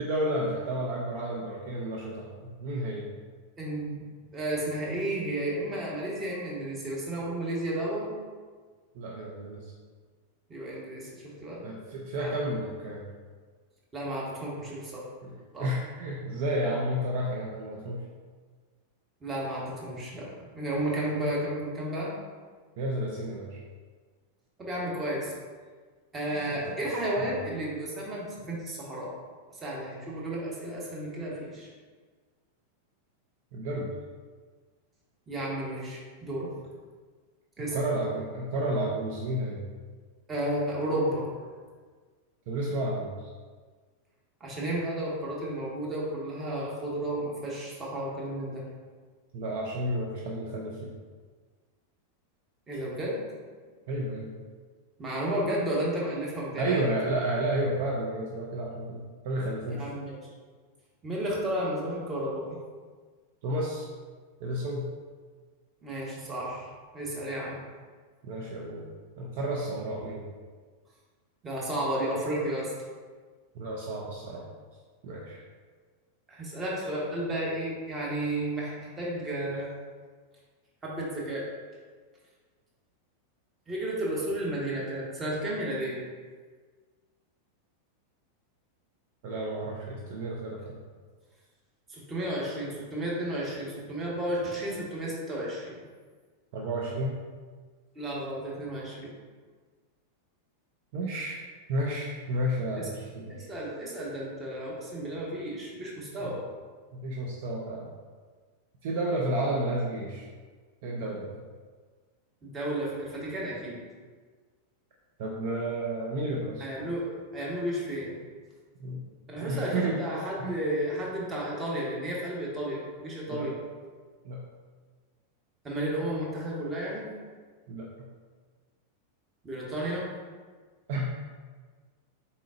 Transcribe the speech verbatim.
الدولة تعتمد أكبر عدد من البراكين النشطة، مين هي؟ إن... آه اسمها ايه هي؟ يا اما ماليزيا يا اما اندونيسيا، بس انا هقول ماليزيا الاول. لا هي إندونيسيا. يبقى اندونيسيا، شفت بقى. في- فيها كم من بركان؟ لا ما عدتهمش بصراحه. اه. ازاي يا عم انت رايح هناك وما تعرفش؟ لا ما عدتهمش لا. من هم كام بقى، كام كام بقى؟ مية وتلاتين يا باشا. طب يا عم كويس. آه ايه الحيوان اللي بيسمى بسفينة الصحراء؟ سهلة اهي، شوف بجيب لك أسئلة أسهل من كده مفيش. الجمل. يا عم ماشي دورك. اسأل. القارة العجوز، القارة العجوز مين هي؟ آه أوروبا. طب ليه اسمها عجوز؟ عشان هي من أقدم القارات اللي موجودة وكلها خضرة وما فيهاش صحراء وكلام من ده. لا عشان ما فيش حد بيخلف فيها. إيه ده بجد؟ ايوه ايوه. معلومة بجد ولا أنت مألفها ايوه ومتهيألك؟ لا لا ايوه فعلا هي اسمها كده عشان كده ما يا عم بيخلفوش. ماشي. مين اللي اخترع المصباح الكهربائي؟ توماس اديسون. ماشي صح، اسأل يا عم. ماشي يا ابوي. القارة السمراء مين؟ ده صعبة دي، أفريقيا يا اسطى. لا صعب الصراحة. ماشي. هسألك سؤال بقى إيه يعني، محتاج آه، حبة ذكاء. هجرة الرسول للمدينة كانت سنة كام ميلادية؟ لا ما اعرفش اديني اختيارات كده. ستمية وعشرين، ستمية واتنين وعشرين، ستمية واربعة وعشرين، ستمية وستة وعشرين. أربعة وعشرين. لا غلط، اتنين وعشرين. ماشي ماشي ماشي اسأل معلش ماشي. اسأل اسأل، ده انت اقسم بالله مفيش مفيش مستوى. مفيش مستوى فعلا. في دولة في العالم ملهاش جيش، ايه الدولة دي؟ الدولة في الفاتيكان اكيد. طب آه، مين اللي بيمثل؟ هيعملوا هيعملوا جيش فين؟ انا حاسس اكيد بتاع حد، حد بتاع ايطاليا لان هي في قلب ايطاليا، جيش لا ايطالي. لا اما الامم المتحدة كلها يعني. لا. بريطانيا.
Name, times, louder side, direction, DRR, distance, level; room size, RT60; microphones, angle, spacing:
voice 1, 0.0-3.1 8.9-9.7 11.6-13.1 15.2-18.0 22.8-23.6 26.3-26.8 27.2-27.4 33.5-33.9 37.7-39.6 42.5-43.3 49.3-50.9 53.9-54.3 56.6-59.9 63.4-63.9 64.4-64.9 68.2-68.9 69.2-70.3 73.5-74.4 75.0-75.4 89.2-90.8 96.5-97.2 100.9-101.4 101.7-103.4 106.2-106.4 106.9-107.9 108.8-110.3 110.8-111.3 115.2-116.7 118.8-119.0 119.4-120.0 120.4-120.6 123.3-123.5 124.2-124.4 127.7-128.1 130.9-131.1, right 1 dB, 50° right, -3 dB, 0.5 m, -31 dB
voice 2, 3.6-4.0 4.3-8.1 10.5-11.6 12.2-12.4 13.9-15.0 15.5-15.7 19.2-22.1 24.6-25.3 26.1-29.1 29.6-31.7 35.3-36.5 37.6-37.8 40.3-41.3 44.4-48.6 52.7-53.2 55.0-56.8 59.7-60.2 61.0-62.6 65.8-67.6 71.4-72.7 76.3-79.7 80.8-81.5 83.7-86.0 91.9-95.8 97.9-99.2 102.7-102.9 103.3-106.4 112.4-113.8 116.6-118.1 119.3-123.5 125.6-127.1 129.4-130.1, right 1 dB, 20° right, -5 dB, 1.1 m, -32 dB
4.2 x 3.7 x 2.5 m, 1.5 s
figure-of-eight pair, 90°, 0 cm